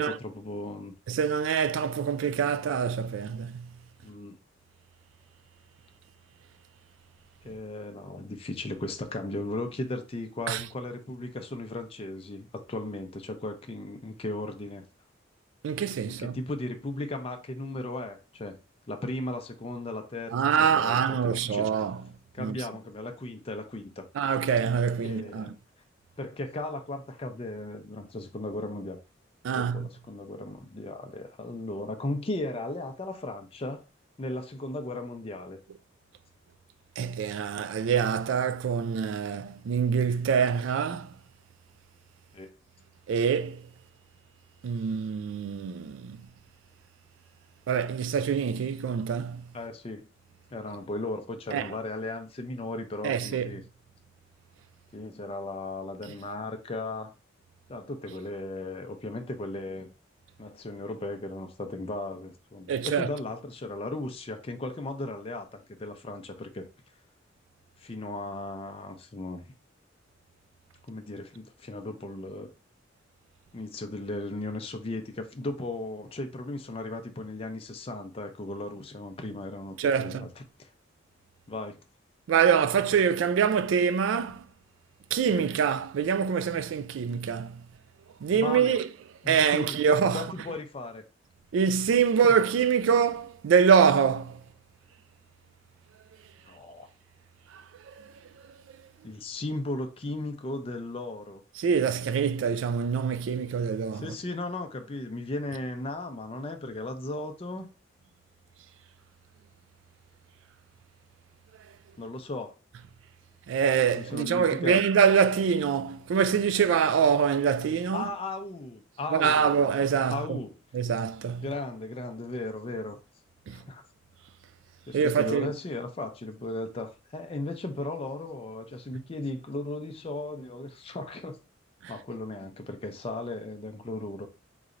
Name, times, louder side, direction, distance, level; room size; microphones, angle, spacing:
voice 1, 0.0-0.9 4.0-4.4 7.4-14.9 16.2-18.6 18.9-20.3 20.6-21.6 22.3-24.1 25.0-25.6 26.2-29.0 29.5-33.8 34.2-35.6 42.3-42.5 49.5-50.1 50.5-53.6 54.9-57.1 57.7-59.9 60.4-66.6 67.8-69.4 70.9-72.5 73.5-79.7 80.0-80.3 80.6-80.7 81.5-81.8 85.3-85.4 88.3-88.8 89.2-89.8 90.1-91.0 92.2-92.3 96.5-96.9 99.0-101.4 103.9-107.7 112.0-112.5 113.9-114.8 117.9-119.7 120.1-120.6 121.4-123.0 123.5-123.8 124.9-131.3 131.9-134.3, left 2 dB, 30° left, 0.5 m, -36 dB
voice 2, 1.1-3.7 10.5-10.6 15.6-16.4 20.3-22.0 22.4-22.6 24.2-25.5 29.4-29.9 37.0-41.1 43.1-43.6 44.6-46.2 47.7-49.5 51.5-51.7 53.0-53.5 62.7-63.1 79.8-80.3 82.3-84.4 85.1-87.6 88.2-88.9 89.3-90.3 91.5-94.4 97.9-98.1 101.6-104.1 113.5-118.1 119.1-120.4 120.7-121.5 123.5-123.6 124.9-125.5 131.8-131.9, right 7 dB, 75° right, 0.3 m, -25 dB
3.8 x 3.1 x 2.5 m
head